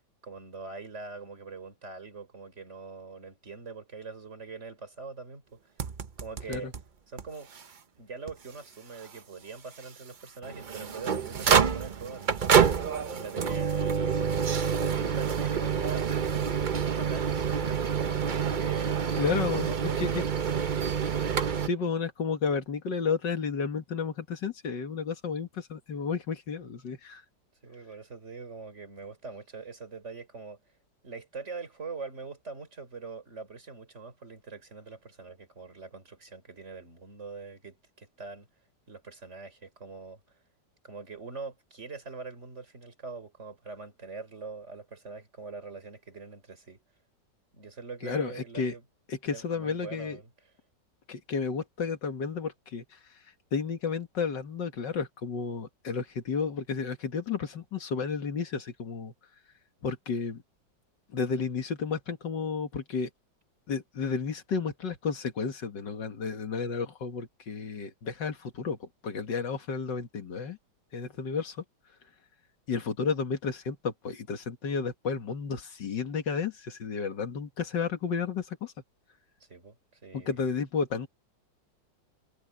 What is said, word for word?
Cuando Ayla como que pregunta algo, como que no, no entiende porque Ayla se supone que viene del pasado también, pues. Como que claro. Son como diálogos que uno asume de que podrían pasar entre los personajes, pero puede claro, es que, que... sí, pues una es como cavernícola y la otra es literalmente una mujer de ciencia, es una cosa muy, muy, muy genial, sí. Sí, por eso te digo como que me gusta mucho esos detalles, como la historia del juego igual me gusta mucho, pero lo aprecio mucho más por las interacciones de los personajes, como la construcción que tiene del mundo de que, que están los personajes, como, como que uno quiere salvar el mundo al fin y al cabo, pues como para mantenerlo a los personajes, como las relaciones que tienen entre sí. Y eso es lo que... Claro, es, es que, que es que eso también es lo bueno, que, que, que me gusta que también de porque... técnicamente hablando, claro, es como el objetivo, porque si el objetivo te lo presentan súper al inicio, así como, porque desde el inicio te muestran como, porque de, desde el inicio te muestran las consecuencias de no, de, de no ganar el juego porque viajas al futuro, porque el día de la fue en el noventa y nueve en este universo, y el futuro es dos mil trescientos, pues, y trescientos años después el mundo sigue en decadencia, si de verdad nunca se va a recuperar de esa cosa. Sí, pues, sí. Un capitalismo tan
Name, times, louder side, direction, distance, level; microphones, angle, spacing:
voice 1, 0.2-5.7 6.2-6.7 7.1-7.5 8.0-12.9 13.1-16.6 16.9-19.0 19.3-21.3 27.6-30.6 31.0-38.5 38.9-40.2 40.8-46.8 47.5-48.8 49.3-50.5 79.5-79.8 80.0-80.5, right 4 dB, 40° right, 4.0 m, -43 dB
sound 1, 5.8-6.8 7.2-7.3 7.5-7.6 8.3-8.4 10.4-21.7, right 7 dB, 55° right, 0.5 m, -27 dB
voice 2, 19.2-19.7 20.0-20.2 21.7-27.2 48.0-48.7 49.1-50.2 51.1-53.0 53.5-59.1 59.8-60.4 61.1-63.1 63.7-70.6 70.9-71.6 72.7-78.7 80.1-81.1, left 5 dB, 70° left, 2.5 m, -32 dB
omnidirectional pair, 2.0 m